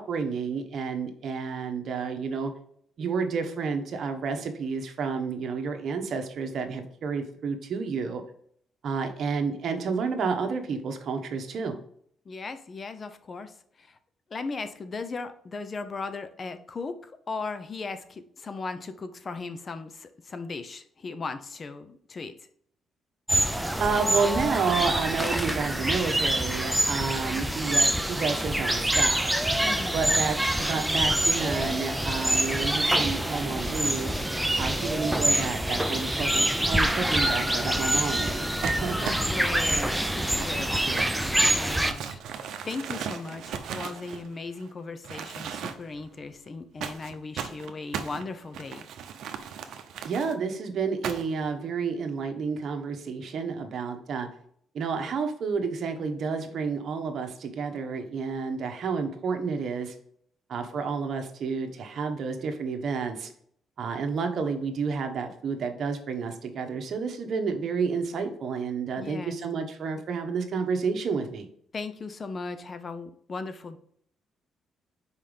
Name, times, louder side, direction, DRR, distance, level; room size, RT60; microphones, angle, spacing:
voice 1, 0.0-2.5 3.0-8.2 8.8-11.8 23.8-29.3 29.9-34.1 34.6-39.1 40.8-41.1 50.0-54.3 54.7-59.9 60.5-63.3 63.8-71.5, right 5 dB, 60° right, 5 dB, 1.3 m, -30 dB
voice 2, 12.2-14.0 14.3-22.3 29.6-30.2 38.8-40.8 41.3-48.9 69.0-69.4 71.7-73.8, left 4 dB, 40° left, 10 dB, 0.8 m, -37 dB
sound 1, 23.3-41.9, right 1 dB, 5° right, 0.7 m, -26 dB
Crumpling crinkling, 38.6-44.7 45.0-46.0 46.8-50.3 51.0-51.5, right 7 dB, 75° right, 0.8 m, -38 dB
5.7 x 5.0 x 5.2 m, 0.65 s
cardioid pair, 90°, 0 cm